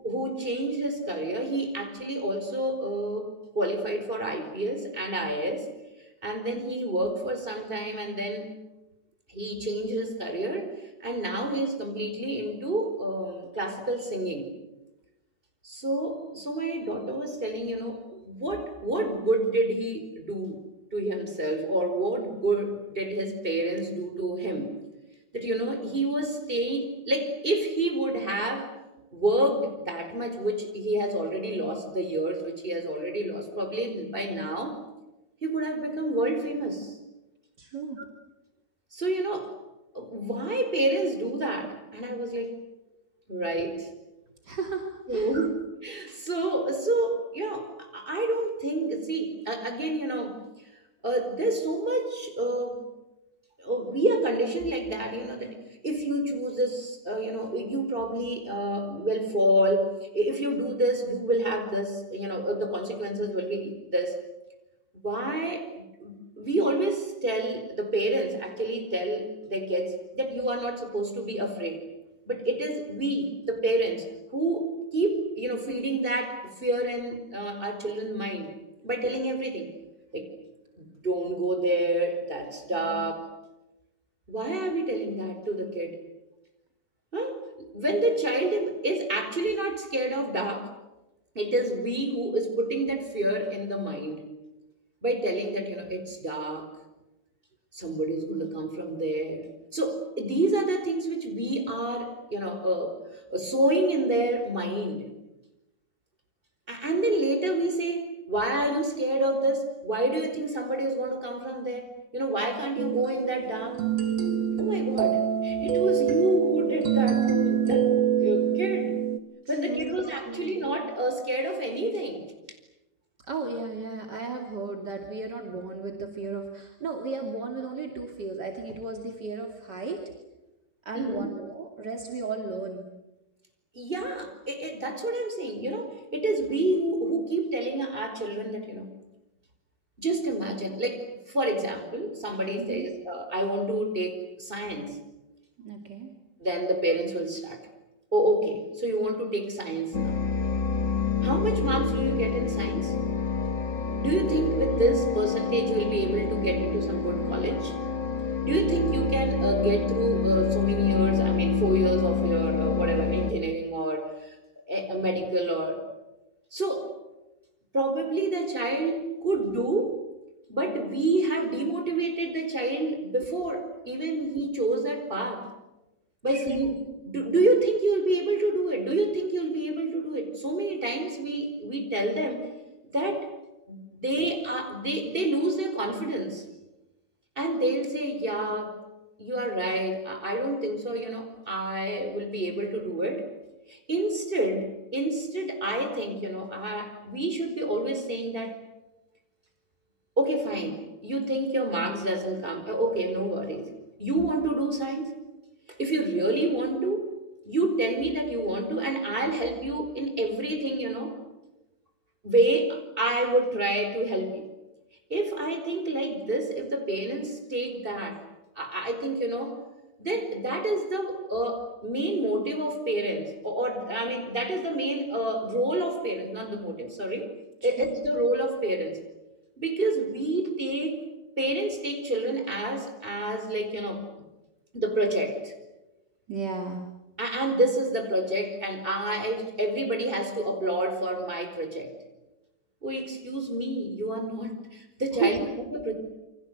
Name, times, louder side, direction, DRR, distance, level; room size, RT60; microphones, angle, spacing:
voice 1, 0.0-5.7 6.2-8.5 9.3-10.7 11.0-14.5 15.6-18.0 18.2-20.6 20.9-24.7 25.3-28.7 29.1-34.8 35.4-37.0 38.9-39.5 39.9-42.5 43.3-43.9 45.1-45.5 45.8-50.4 51.0-52.8 53.6-55.6 55.8-64.2 65.0-71.8 72.3-74.0 74.3-78.5 78.8-79.7 80.1-80.3 80.8-83.2 84.3-86.0 87.1-90.7 91.3-94.2 95.0-96.7 97.7-99.5 99.7-103.0 103.3-105.1 106.7-113.8 114.6-117.9 118.2-118.9 119.5-122.2 130.9-131.3 133.7-138.9 140.0-145.0 146.4-147.6 148.1-150.2 151.2-152.9 154.0-157.8 158.4-164.3 164.7-165.8 166.5-166.9 167.7-170.0 170.5-175.5 176.2-176.7 177.1-182.5 182.9-183.2 183.7-186.4 187.4-188.8 189.2-193.2 193.7-198.5 200.2-203.7 204.0-205.1 205.7-207.1 207.4-211.2 212.2-214.5 215.1-218.2 218.6-219.6 220.0-227.3 227.6-229.0 229.6-231.0 231.4-234.0 234.7-235.5 237.2-241.9 242.8-245.4 245.7-245.9, right 1 dB, 30° right, 5 dB, 5.1 m, -28 dB
voice 2, 37.6-38.0 44.4-45.3 82.7-83.1 119.7-120.0 120.2-120.6 123.3-130.0 130.8-132.9 142.6-142.9 145.6-146.1 164.9-165.0 176.3-176.7 184.2-184.3 227.6-228.0 236.3-236.8 245.1-245.3, right 4 dB, 65° right, 2 dB, 3.1 m, -34 dB
sound 1, 112.8-119.2, right 9 dB, 85° right, 2.8 m, -25 dB
sound 2, 149.9-163.3, left 5 dB, 80° left, 2.4 m, -27 dB
29.0 x 25.0 x 8.1 m, 0.97 s
omnidirectional pair, 2.0 m